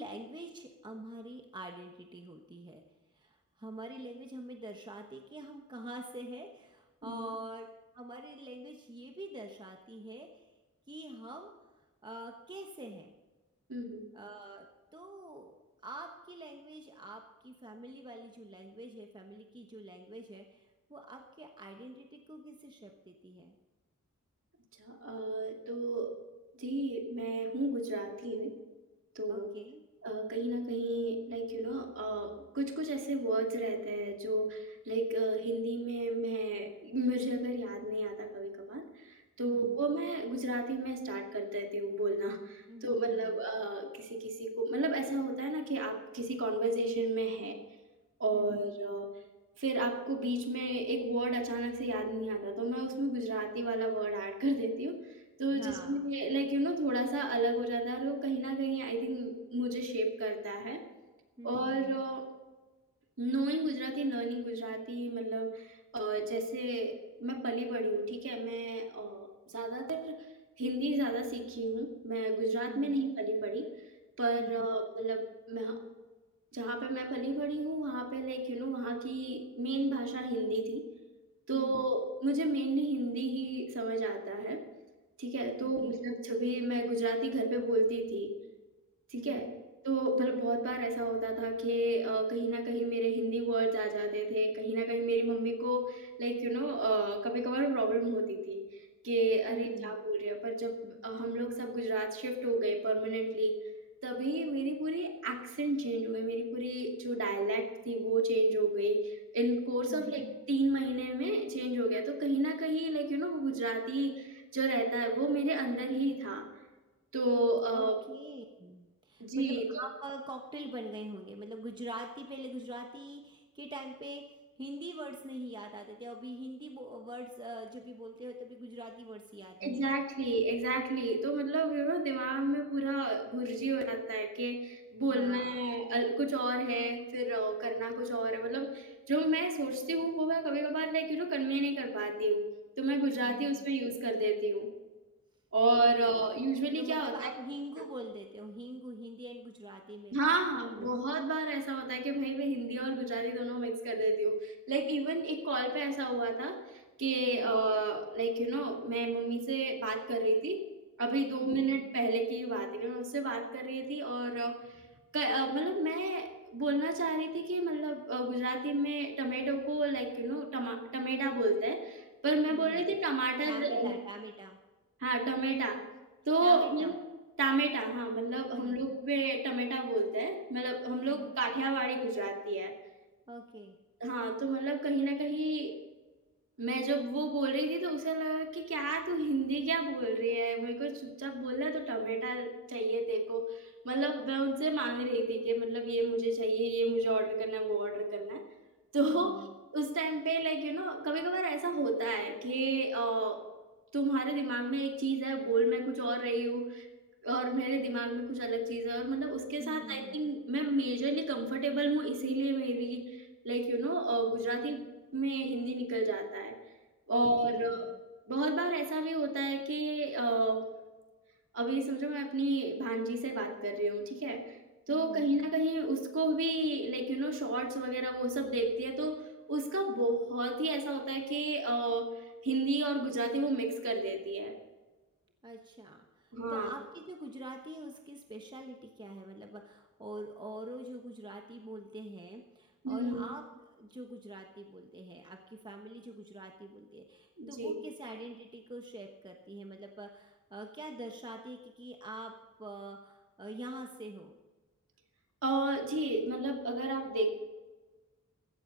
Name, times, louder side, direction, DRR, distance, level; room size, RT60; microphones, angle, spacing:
voice 1, 0.0-2.8 3.1-7.7 7.9-10.5 10.9-11.5 12.0-13.1 14.1-14.7 14.9-23.5 29.3-29.8 39.4-39.8 42.7-43.4 48.3-48.7 55.5-56.0 61.4-62.0 72.7-73.0 74.4-74.7 81.5-81.9 85.6-86.0 89.1-89.6 99.5-99.9 109.9-110.1 117.7-124.2 124.6-130.2 135.1-135.6 143.2-143.7 145.7-146.2 146.8-150.2 150.5-151.0 157.3-157.7 161.3-161.7 172.5-172.9 173.5-174.6 176.4-176.9 178.5-178.8 181.1-181.3 183.3-183.8 199.0-199.5 209.6-210.2 217.1-218.0 224.9-225.3 235.4-243.4 243.7-252.3 252.6-254.3, right 1 dB, 20° right, 3 dB, 1.1 m, -45 dB
voice 2, 13.7-14.1 24.8-26.1 26.5-28.5 29.2-29.5 30.0-47.6 48.2-49.1 49.6-54.9 55.4-60.8 61.4-62.2 63.2-65.5 65.9-69.3 69.5-70.2 70.6-73.7 74.2-75.8 76.5-80.8 81.5-84.6 85.2-88.3 89.1-89.5 89.8-98.6 99.0-103.5 104.0-116.4 117.1-118.0 119.2-119.7 129.6-142.4 142.8-144.7 145.5-147.3 150.1-156.6 157.0-160.6 161.0-164.8 165.1-173.9 175.0-175.8 176.3-176.9 177.4-182.7 184.0-185.7 186.6-193.4 193.8-198.4 198.9-199.4 199.7-203.4 203.9-206.9 207.2-213.1 213.4-214.8 215.1-216.5 217.1-217.9 218.3-220.7 221.5-224.6 224.9-229.2 229.5-232.1 232.4-234.5 236.3-236.7 242.8-243.2 247.4-247.8 255.4-257.3, right 2 dB, 60° right, 2 dB, 2.4 m, -32 dB
16.0 x 14.0 x 3.9 m, 1.2 s
head